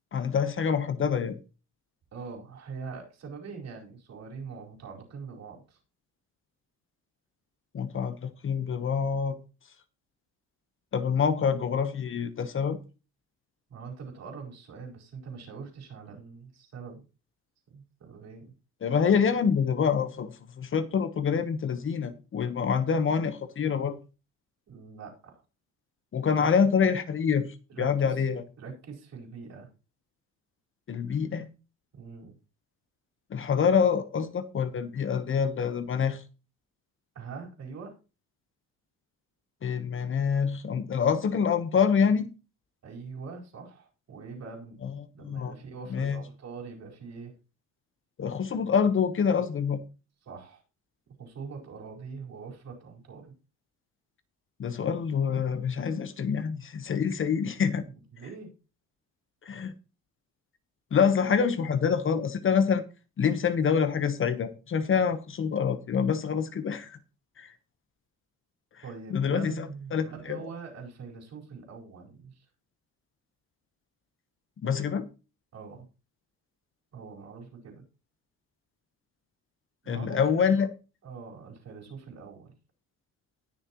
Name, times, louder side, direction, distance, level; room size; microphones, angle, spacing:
voice 1, 0.1-1.4 7.7-9.4 10.9-12.8 18.8-24.0 26.1-28.4 30.9-31.5 33.3-36.2 39.6-42.3 44.8-44.9 45.2-45.5 45.9-46.2 48.2-49.8 54.6-57.8 59.4-59.7 60.9-62.8 63.2-67.0 67.4-67.5 69.1-70.4 74.6-75.1 79.9-80.7, left 6 dB, 40° left, 1.1 m, -26 dB
voice 2, 2.1-5.8 13.7-17.0 17.7-18.5 24.7-25.4 26.3-26.5 27.7-28.2 28.6-29.7 31.9-32.3 37.1-38.0 42.8-44.8 45.1-47.3 50.3-50.6 51.2-53.3 57.9-58.5 68.8-72.4 75.5-75.9 76.9-77.8 79.8-80.5 81.0-82.5, right 5 dB, 55° right, 4.7 m, -43 dB
19.5 x 6.6 x 3.0 m
cardioid pair, 125°, 33 cm